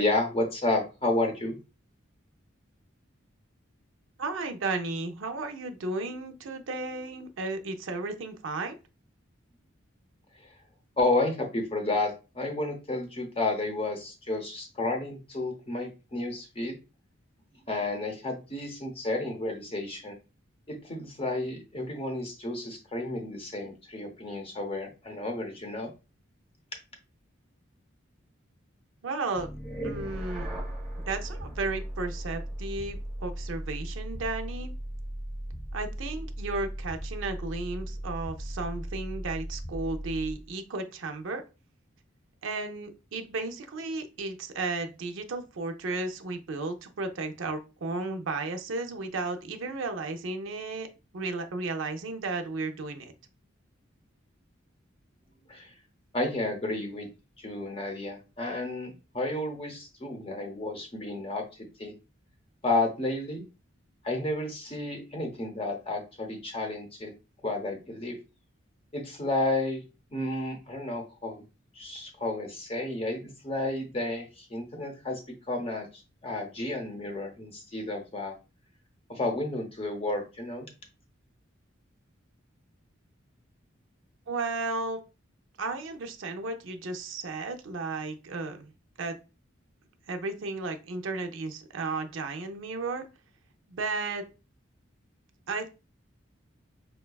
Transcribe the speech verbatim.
Yeah, what's up? How are you? Hi, Danny. How are you doing today? Uh, is everything fine? Oh, I'm happy for that. I want to tell you that I was just scrolling to my news feed and I had this insane realization. It feels like everyone is just screaming the same three opinions over and over, you know? Well, mm, that's a very perceptive observation, Danny. I think you're catching a glimpse of something that it's called the echo chamber. And it basically it's a digital fortress we built to protect our own biases without even realizing it, real, realizing that we're doing it. I agree with you, Nadia, and I always do when I was being objective. But lately, I never see anything that actually challenges what I believe. It's like mm, I don't know how how I say it. It's like the internet has become a, a giant mirror instead of a of a window to the world. You know. Well, I understand what you just said, like uh, that everything like internet is a giant mirror, but I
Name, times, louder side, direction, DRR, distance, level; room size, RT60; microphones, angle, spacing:
voice 1, 0.0-1.6 11.0-16.7 17.7-20.2 20.7-25.9 55.5-55.7 56.1-57.1 57.4-61.4 61.8-61.9 62.6-63.4 64.0-67.1 67.4-68.2 68.9-69.8 70.1-71.4 71.8-75.9 76.2-78.4 79.1-80.7, left 2 dB, 30° left, 4 dB, 0.7 m, -31 dB
voice 2, 4.2-8.8 29.0-29.5 29.8-30.5 31.1-34.7 35.7-41.4 42.4-50.9 51.1-53.1 84.3-85.0 85.6-88.7 89.0-89.2 90.1-93.1 93.7-94.2 95.5-95.7, right 3 dB, 75° right, 6 dB, 0.5 m, -34 dB
sound 1, 29.3-40.5, right 1 dB, 5° right, 0.8 m, -37 dB
4.7 x 2.2 x 2.2 m, 0.31 s
head